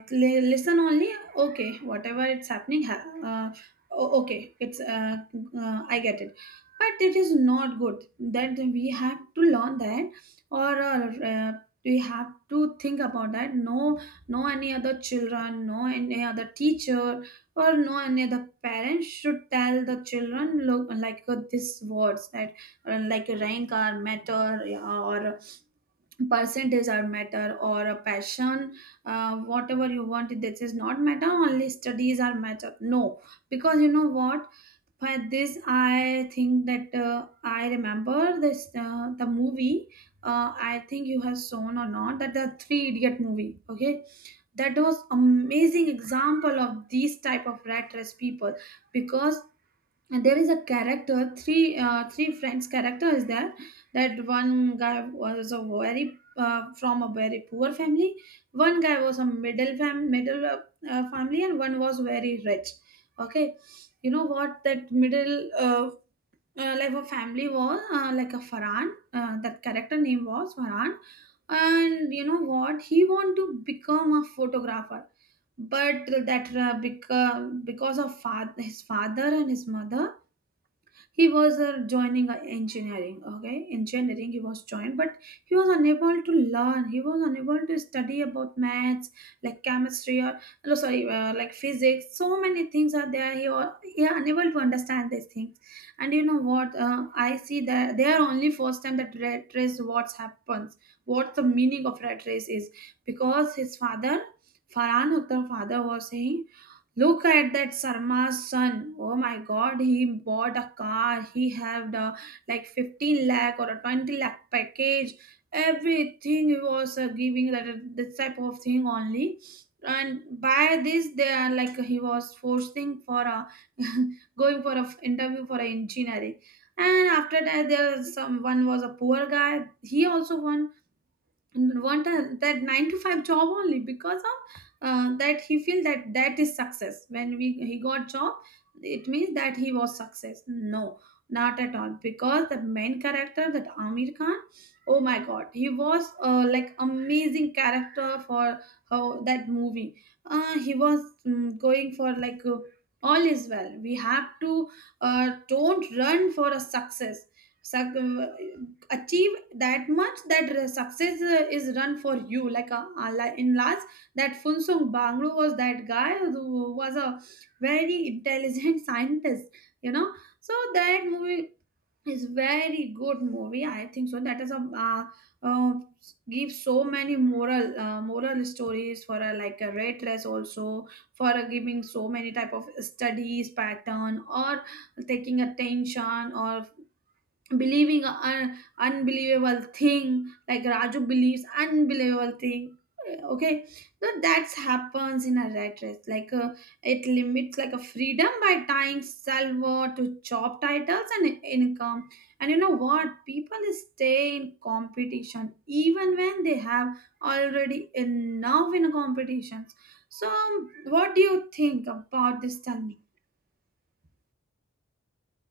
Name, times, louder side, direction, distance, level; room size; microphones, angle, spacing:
voice 1, 0.0-10.1 10.5-25.6 26.2-33.2 33.5-34.5 35.0-39.8 40.2-49.4 50.1-62.7 63.2-66.0 66.6-71.2 71.5-75.0 75.6-80.2 81.2-100.7 101.1-104.3 104.7-115.1 115.5-126.3 126.8-130.7 131.5-138.4 138.8-140.9 141.3-144.4 144.9-149.9 150.2-152.7 153.0-157.2 157.7-167.4 167.6-169.5 169.8-171.5 172.1-175.1 175.4-175.9 176.3-186.7 187.5-202.1 202.4-209.6 210.1-212.9, right 4 dB, 50° right, 0.9 m, -27 dB
14.0 x 4.7 x 2.2 m
head